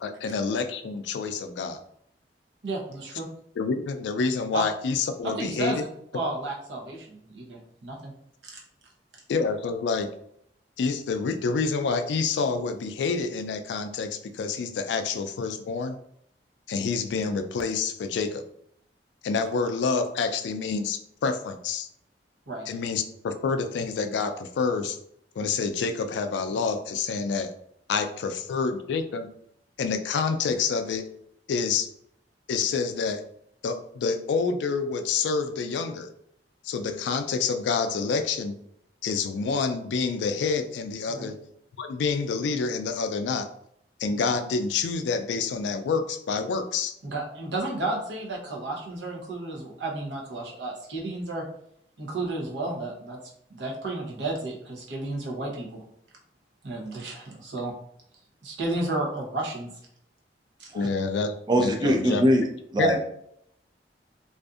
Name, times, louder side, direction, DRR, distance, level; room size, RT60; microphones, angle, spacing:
voice 1, 0.0-1.8 3.6-5.8 9.3-10.1 10.8-16.0 16.7-18.4 19.2-21.9 22.7-25.0 25.4-27.5 27.9-29.3 29.8-31.1 31.5-31.9 32.5-33.2 33.6-36.1 36.6-38.5 39.0-41.3 41.8-43.5 44.0-46.9 60.7-62.2 62.8-63.0, left 5 dB, 80° left, 8 dB, 0.3 m, -28 dB
voice 2, 2.6-3.3 4.5-4.6 5.4-5.8 6.1-8.1 8.4-8.6 22.5-22.7 41.1-41.3 47.0-51.4 52.0-53.2 53.5-55.8 56.6-57.7 58.4-59.7 60.6-60.7, right 2 dB, 75° right, -2 dB, 0.8 m, -32 dB
voice 3, 61.5-63.0, equal, 25° right, 2 dB, 0.4 m, -22 dB
2.6 x 2.4 x 2.4 m, 0.71 s
head